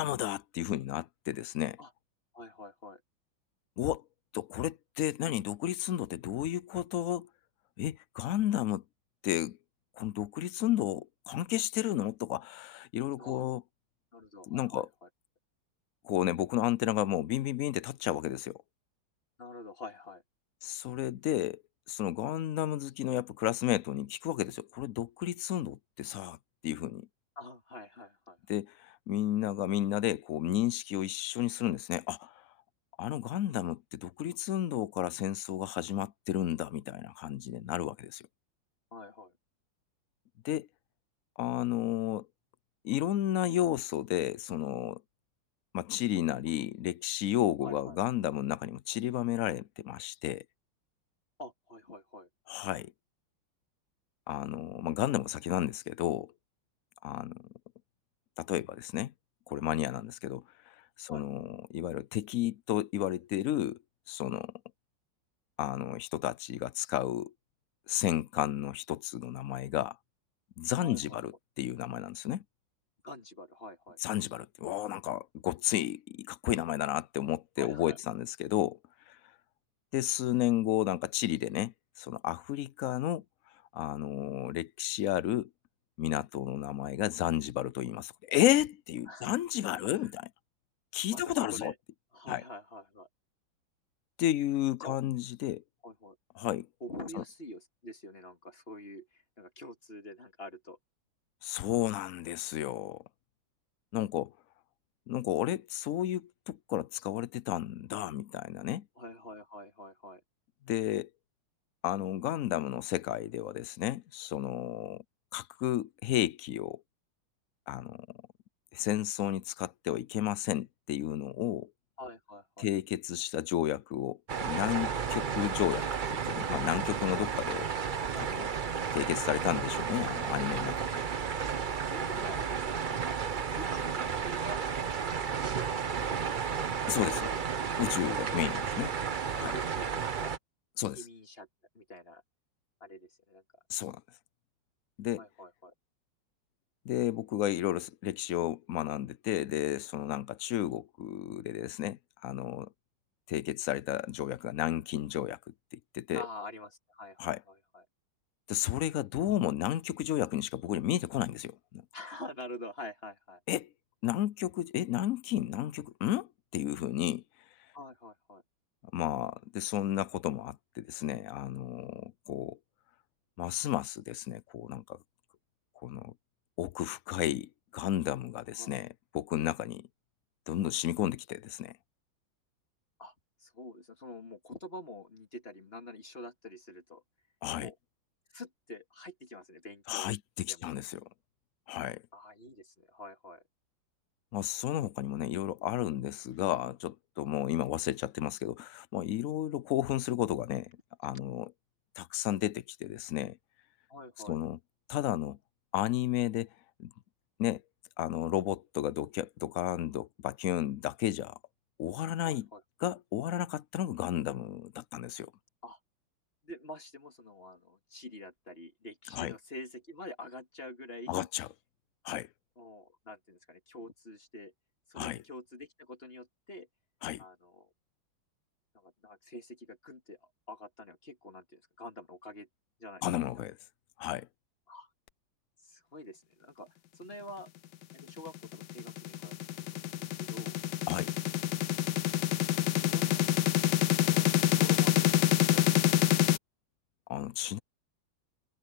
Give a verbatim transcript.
アムだっていう風になってですね、あ、はいはいはい。おっと、これって何、独立運動ってどういうこと？え、ガンダムって、この独立運動関係してるの？とか、いろいろあ、こなるほど、う、なんか、はいはいはい。こうね、僕のアンテナがもうビンビンビンって立っちゃうわけですよ。なるほど、はいはい。それで、そのガンダム好きのやっぱクラスメイトに聞くわけですよ。これ独立運動ってさっていう風に。あ、はいはいはい。で、みんながみんなでこう認識を一緒にするんですね。あ、あのガンダムって独立運動から戦争が始まってるんだみたいな感じになるわけですよ。はいはい。で、あの、いろんな要素で、その、まあ、地理なり歴史用語がはいはい。ガンダムの中にも散りばめられてまして、あ、はいはいはい。はい。あの、まあ、ガンダムが先なんですけど、あの、例えばですね、これマニアなんですけど、そはい。の、いわゆる敵と言われている、その、あの、人たちが使う戦艦の一つの名前が、ザンジバルっはいはいはい。ていう名前なんですよね。ガンジバル、はいはい。ザンジバルって、わあ、なんかごっついかっこいい名前だなって思ってはいはい。覚えてたんですけど、で、数年後、なんかチリでね、そのアフリカの、あの、歴史ある港の名前がザンジバルと言いますと。えーっていう、ザンジバルみたいな。聞いまたことあるたそこでぞって。はい。っはいはいはいはい。ていうじゃあ感じで、はいはい。はい。覚えやすいよですよね、なんかそういう、なんか共通でなんかあると。そうなんですよ。なんかなんか、あれ、そういうとこから使われてたんだみたいなね。はいはいはいはいはい。で、あの、ガンダムの世界ではですね、その、核兵器を、あの、戦争に使ってはいけませんっていうのをはいはいはい。締結した条約を、南極条約って言ってね、まあ、南極のどっかで多分締結されたんでしょうね、あの、アニメの中で。あ、宇宙関係がメインなんですか？そうです。宇宙がメインなんですね。はい。そうです。一輪車みたいな、あれですよね、なんか。そうなんです。ではいはいはい。で、僕がいろいろ歴史を学んでて、で、そのなんか中国でですね、あの、締結された条約が南京条約って言ってて、ああ、ありますね。はいはいはい。はいはい。で、それがどうも南極条約にしか僕には見えてこないんですよ。なるほど、はいはいはい。え、南極、え、南京、南極、ん？っていう風に、はいはいはい。まあ、で、そんなこともあってですね、あの、こう、ますますですね、こうなんか、この奥深いガンダムがですはい。ね、僕の中にどんどん染み込んできてですね。あ、そうですね。そのもう言葉も似てたり、なんなら一緒だったりすると、はい。もう、スッて入ってきますね、勉強入ってきでも。たんですよ。はい。ああ、いいですね。はいはい。まあ、その他にもね、いろいろあるんですが、ちょっともう今忘れちゃってますけど、まあ、いろいろ興奮することがね、あの、たくさん出てきてですね、はいはい。その、ただのアニメで、ね、あの、ロボットがドキャドカーンドバキューンだけじゃ終わらないはいはい。が終わらなかったのがガンダムだったんですよ。あ、で、ましてもその、あの、地理だったり、歴史はい。の成績まで上がっちゃうぐらい、上がっちゃう。はい。もう、なんていうんですかね、共通して、それはい。に共通できたことによって、はい。あの、なんかなんか成績がぐんって上がったのは結構なんていうんですか、ガンダムのおかげじゃないでガンダムすかね、なんか。のおかげです。はい。すごいですね。なんか、その辺は、えっと、小学校とか低学年からだと思うんですけど、はい。いろんなその、ものもあったりするんですか？あの、ち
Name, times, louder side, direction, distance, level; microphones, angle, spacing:
voice 1, 0.0-1.8 3.8-4.0 4.3-7.3 7.8-8.8 9.2-9.6 10.0-13.6 14.5-14.9 16.0-18.6 20.6-21.6 21.9-26.4 26.6-27.1 28.5-32.4 33.0-38.2 40.4-40.7 41.4-42.3 42.8-45.0 45.7-50.4 52.5-52.9 54.3-56.3 57.0-57.4 58.4-59.1 59.5-63.8 64.1-64.5 65.6-67.3 67.9-70.0 70.6-72.4 74.0-78.8 79.1-79.2 79.9-83.2 83.7-85.5 86.0-90.2 90.9-91.7 92.3-92.4 94.2-95.6 96.4-96.7 97.2-97.3 101.4-103.0 103.9-104.3 105.1-108.8 110.7-111.1 111.8-115.0 115.3-116.8 117.7-118.2 118.7-121.7 122.6-127.7 128.2-128.4 128.9-130.8 136.9-137.3 137.8-138.9 139.3-139.6 140.8-141.0 143.7-144.0 145.0-145.2 146.9-152.7 153.3-155.4 155.7-156.3 157.2-157.4 158.5-161.8 163.5-163.7 164.0-167.2 168.9-172.6 173.4-175.0 175.8-176.1 176.6-179.9 180.5-181.8 187.4-187.7 189.9-191.0 191.7-192.0 194.3-200.7 201.0-201.5 202.0-203.4 204.3-204.6 204.9-205.4 205.7-206.5 206.8-206.9 207.4-207.6 208.0-211.3 211.8-212.5 212.8-215.3 219.1-219.3 221.1-221.5 222.0-222.3 225.0-225.2 227.0-227.2 233.0-233.6 234.0-234.3 240.9-241.1 247.1-247.6, left 13 dB, 90° left, 0.7 m, -32 dB
voice 2, 2.3-3.0 13.2-13.4 14.1-15.1 19.4-20.2 27.4-28.4 38.9-39.3 47.6-48.0 51.4-52.3 61.1-61.3 70.8-71.2 73.0-74.0 77.6-78.0 89.1-89.3 89.8-90.1 91.1-91.7 92.1-93.1 94.8-95.0 95.8-96.2 96.8-100.8 109.0-110.2 122.0-122.7 128.1-128.7 131.8-133.1 133.6-134.6 135.6-136.1 137.2-137.9 138.3-138.5 139.4-140.4 140.9-141.5 141.7-142.2 142.8-143.4 145.2-145.7 156.1-157.8 161.9-163.4 167.7-168.4 178.5-178.8 183.0-183.1 183.4-187.0 187.6-187.8 188.3-190.2 190.5-190.7 192.1-193.4 203.9-204.4 212.2-212.6 215.6-215.8 216.4-221.3 222.6-224.5 224.9-226.7 227.2-227.7 228.7-230.2 230.5-232.5 232.8-233.0 234.7-234.9 235.6-237.5 237.9-239.4 239.7-240.6 242.5-245.1 245.4-245.8, left 1 dB, 30° left, 2.7 m, -46 dB
sound 1, 124.3-140.4, right 6 dB, 75° right, 0.4 m, -33 dB
sound 2, 238.3-246.4, left 12 dB, 70° left, 1.2 m, -27 dB
omnidirectional pair, 2.1 m